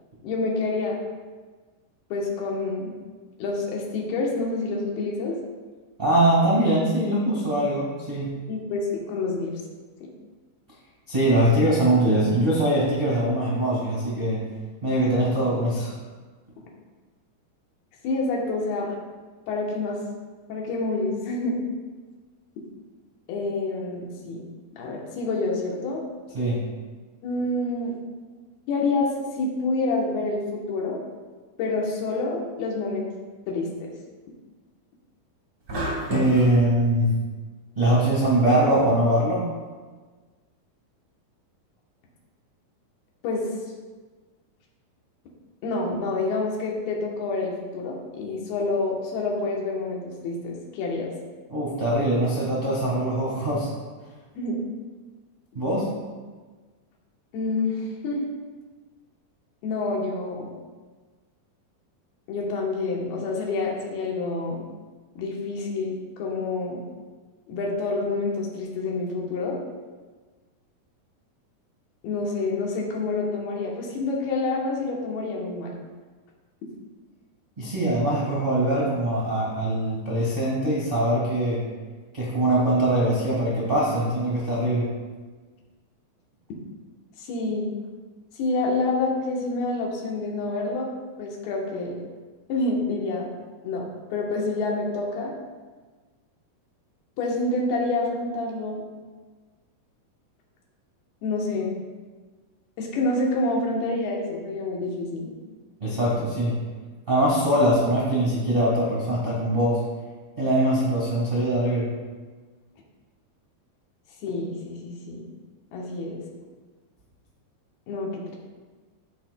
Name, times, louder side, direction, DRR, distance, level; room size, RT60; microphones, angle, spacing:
voice 1, 0.2-1.0 2.1-2.9 3.4-5.4 8.5-9.6 10.0-10.1 18.0-19.0 19.5-20.0 20.5-21.6 23.3-24.5 24.7-26.0 27.2-28.0 28.7-31.0 31.6-33.1 33.5-33.9 43.2-43.5 45.6-51.1 54.4-54.6 57.3-58.2 59.6-60.5 62.3-64.6 65.2-66.8 67.5-69.6 72.0-75.8 87.2-87.7 88.4-90.9 91.2-92.0 92.5-93.3 93.6-95.4 97.2-98.8 101.2-101.8 102.8-105.3 114.2-115.3 115.7-116.2 117.9-118.4, left 3 dB, 85° left, -1 dB, 3.0 m, -28 dB
voice 2, 6.0-8.4 11.1-14.4 14.8-15.9 26.3-26.6 36.1-37.1 37.7-39.4 51.5-53.7 55.5-55.9 77.6-81.6 82.1-84.9 105.8-106.5 107.1-109.8 110.4-111.9, right 1 dB, 80° right, -8 dB, 0.5 m, -22 dB
sound 1, 35.7-36.5, right 1 dB, 40° right, 1.3 m, -29 dB
13.5 x 4.8 x 2.3 m, 1.4 s
omnidirectional pair, 4.3 m